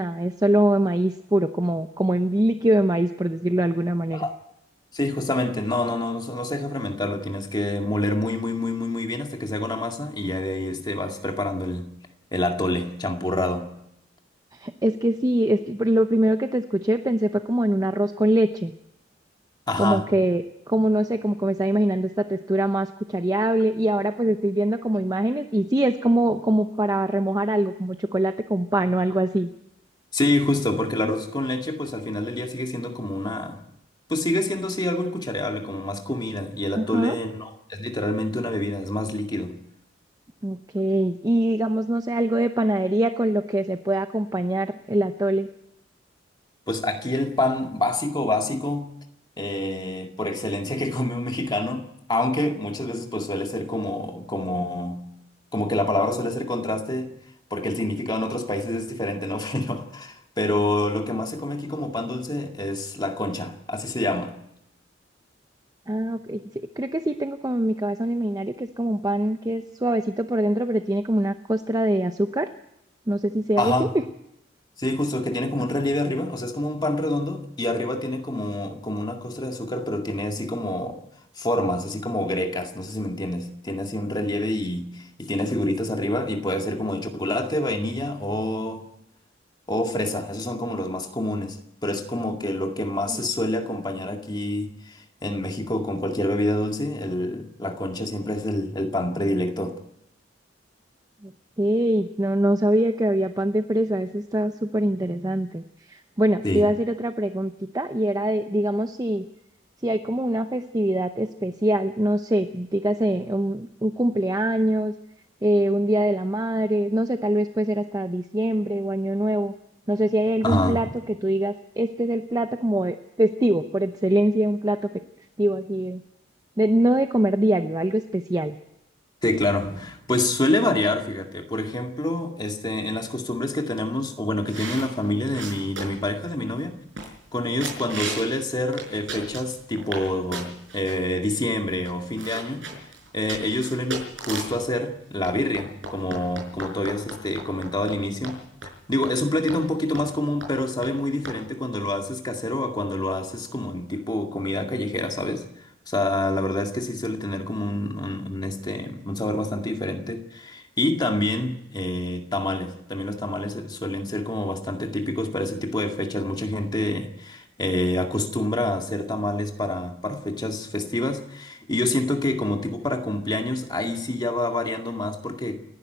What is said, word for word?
nada, es solo maíz puro, como, como en líquido de maíz, por decirlo de alguna manera. Sí, justamente, no, no, no, no, se no se deja fermentar, lo tienes que moler muy, muy, muy, muy, muy bien hasta que se haga una masa y ya de ahí este, vas preparando el, el atole champurrado. Es que sí, es que lo primero que te escuché pensé fue como en un arroz con leche, como Ajá, que, como no sé, como que me estaba imaginando esta textura más cuchareable y ahora pues estoy viendo como imágenes y sí, es como, como para remojar algo, como chocolate con pan o algo así. sí, justo, porque el arroz con leche, pues al final del día sigue siendo como una, pues sigue siendo sí algo cuchareable, como más comida, y el Ajá. atole no, es literalmente una bebida, es más líquido. Ok, y digamos, no sé, algo de panadería con lo que se pueda acompañar el atole. Pues aquí el pan básico, básico, eh, por excelencia que come un mexicano, aunque muchas veces pues suele ser como, como, como que la palabra suele ser contraste, porque el significado en otros países es diferente, ¿no? Pero, pero lo que más se come aquí como pan dulce es la concha, así se llama. Ah, ok, sí, creo que sí tengo como en mi cabeza un imaginario que es como un pan que es suavecito por dentro, pero tiene como una costra de azúcar. No sé si sea ese. Ajá. Sí, justo que tiene como un relieve arriba, o sea, es como un pan redondo y arriba tiene como, como una costra de azúcar, pero tiene así como formas, así como grecas, no sé si me entiendes. Tiene así un relieve y, y tiene figuritas arriba y puede ser como de chocolate, vainilla o, o fresa. Esos son como los más comunes, pero es como que lo que más se suele acompañar aquí en México con cualquier bebida dulce, el- la concha siempre es el, el pan predilecto. Ey, no, no sabía que había pan de fresa, eso está súper interesante. Bueno, te iba a hacer Sí. otra preguntita y era de, digamos, si, si hay como una festividad especial, no sé, dígase un, un cumpleaños, eh, un día de la madre, no sé, tal vez puede ser hasta diciembre o año nuevo. No sé si hay algún Ajá. plato que tú digas, este es el plato como de- festivo, por excelencia, un plato festivo así, de, de- no de comer diario, algo especial. Sí, claro. Pues suele variar, fíjate. Por ejemplo, este, en las costumbres que tenemos, o bueno, que tiene la familia de mi, de mi pareja, de mi novia, con ellos cuando suele ser eh, fechas tipo eh, diciembre o fin de año, eh, ellos suelen justo hacer la birria, como, como tú habías este, comentado al inicio. Digo, es un platito un poquito más común, pero sabe muy diferente cuando lo haces casero a cuando lo haces como en tipo comida callejera, ¿sabes? O sea, la verdad es que sí suele tener como un, un- un, este, un sabor bastante diferente. Y también eh, tamales. También los tamales eh, suelen ser como bastante típicos para ese tipo de fechas. Mucha gente eh, acostumbra a hacer tamales para, para fechas festivas. Y yo siento que como tipo para cumpleaños, ahí sí ya va variando más porque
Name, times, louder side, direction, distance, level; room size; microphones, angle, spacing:
voice 1, 0.0-4.3 14.5-18.7 19.8-29.5 36.7-37.2 40.4-45.5 65.9-66.4 66.8-72.5 73.1-73.7 93.1-93.2 101.2-101.3 101.6-109.3 109.8-114.9 115.4-119.5 119.9-124.9 125.4-126.0 126.6-128.6, right 1 dB, 20° right, 0.7 m, -23 dB
voice 2, 4.9-11.9 12.3-13.7 19.7-20.1 30.1-33.6 34.1-39.6 46.7-48.9 49.4-55.1 55.5-57.1 57.5-64.4 73.6-73.9 74.8-81.0 81.4-88.9 89.7-99.8 106.4-106.7 120.4-120.9 129.2-136.8 137.3-142.7 143.1-175.6, left 1 dB, 25° left, 2.1 m, -27 dB
sound 1, 134.5-136.1 136.6-136.7 137.0-137.3 137.6-138.3 138.7-140.1 140.3-141.0 141.5-141.6 141.8-144.6 145.2-148.0 148.2-148.4 148.6-148.7 149.0-149.1 149.5-149.6 149.9-150.1 150.4-150.5 150.8-150.9 151.2-151.4, right 2 dB, 90° right, 5.7 m, -34 dB
28.5 x 11.5 x 9.2 m
head